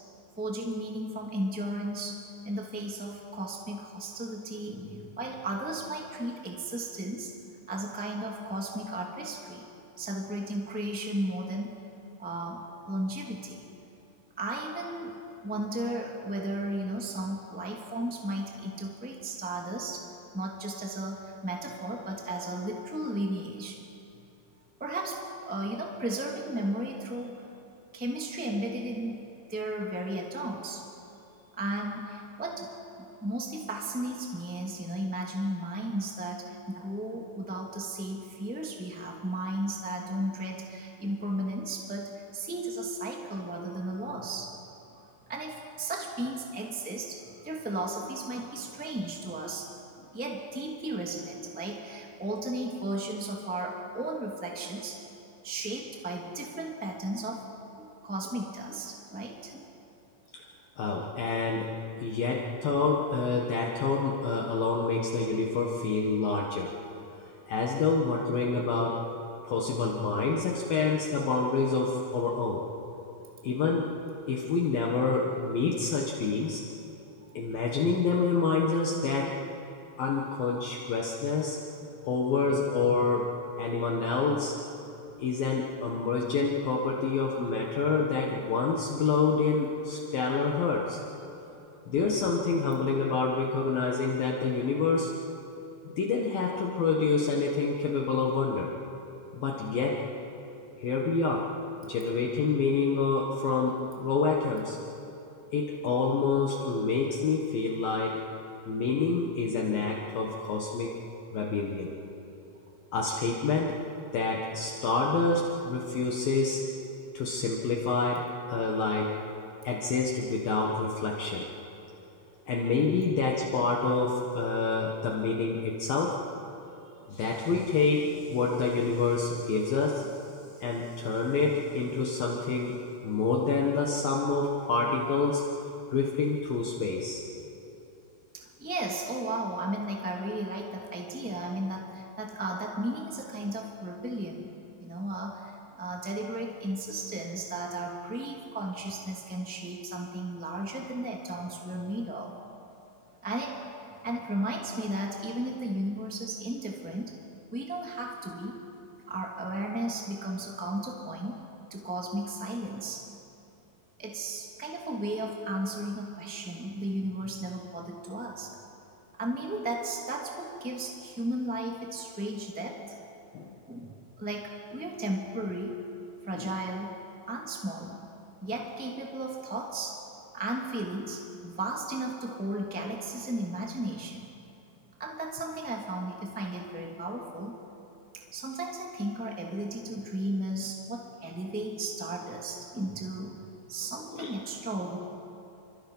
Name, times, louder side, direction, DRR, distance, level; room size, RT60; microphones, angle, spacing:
voice 1, 0.4-7.3 7.7-9.6 10.0-11.8 12.2-13.7 14.4-20.1 20.3-23.8 24.8-27.5 27.9-29.2 29.5-30.8 31.5-32.7 33.2-44.6 44.9-49.7 50.1-55.0 55.4-57.4 57.8-59.7 61.1-61.3 62.2-62.3 77.3-77.4 82.3-82.6 91.5-91.6 138.3-144.5 144.8-152.3 153.2-157.2 157.5-158.6 159.1-161.4 161.7-163.0 164.0-168.5 169.1-173.0 173.7-175.8 176.2-177.0 177.3-178.0 178.4-180.0 180.3-184.3 185.0-187.6 188.1-195.0, right 1 dB, 5° right, 0 dB, 1.0 m, -35 dB
voice 2, 60.8-66.7 67.5-69.0 69.4-72.6 73.4-73.9 74.3-76.6 77.3-79.3 80.0-81.6 82.0-83.3 83.6-84.6 85.2-91.0 91.9-95.1 95.8-98.7 99.3-100.0 100.8-101.5 101.9-104.8 105.5-108.2 108.7-110.9 111.3-111.9 112.9-113.8 114.1-116.6 117.1-119.1 119.6-121.5 122.5-126.2 127.1-130.1 130.6-132.8 133.0-135.4 135.9-137.2 173.3-173.6 176.3-176.5 194.1-194.3, left 4 dB, 60° left, -1 dB, 3.0 m, -28 dB
30.0 x 24.5 x 5.6 m, 2.9 s
omnidirectional pair, 5.1 m